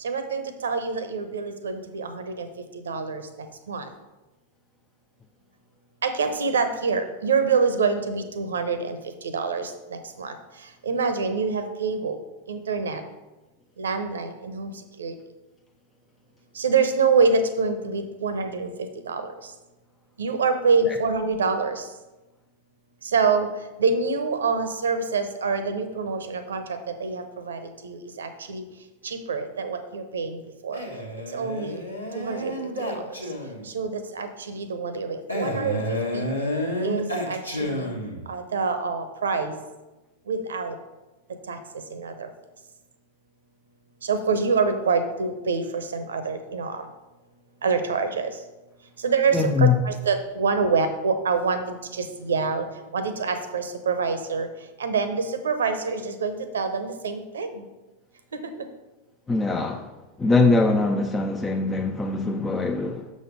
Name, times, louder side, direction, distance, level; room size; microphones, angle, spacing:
voice 1, 0.0-2.5 2.9-3.2 3.7-3.9 6.0-9.0 9.2-10.3 10.8-12.2 12.5-13.0 13.8-14.7 15.0-15.1 16.5-18.7 19.1-19.3 20.2-21.8 23.1-23.5 23.8-26.6 27.0-28.6 29.0-30.8 31.3-31.8 32.1-32.5 32.9-33.0 33.6-36.3 36.8-37.9 38.3-39.5 40.3-40.8 41.5-41.6 41.9-42.3 44.0-46.8 47.6-48.3 49.0-51.6 51.9-52.7 52.9-54.5 54.8-57.6 58.3-58.4, right 5 dB, 70° right, 0.9 m, -26 dB
Male speech man speaking, 30.7-33.7 35.3-38.3, equal, 90° left, 1.3 m, -30 dB
voice 2, 49.3-49.8 59.3-59.9 60.2-63.1, left 3 dB, 15° left, 0.5 m, -22 dB
6.5 x 6.4 x 5.3 m
figure-of-eight pair, 90°, 0 cm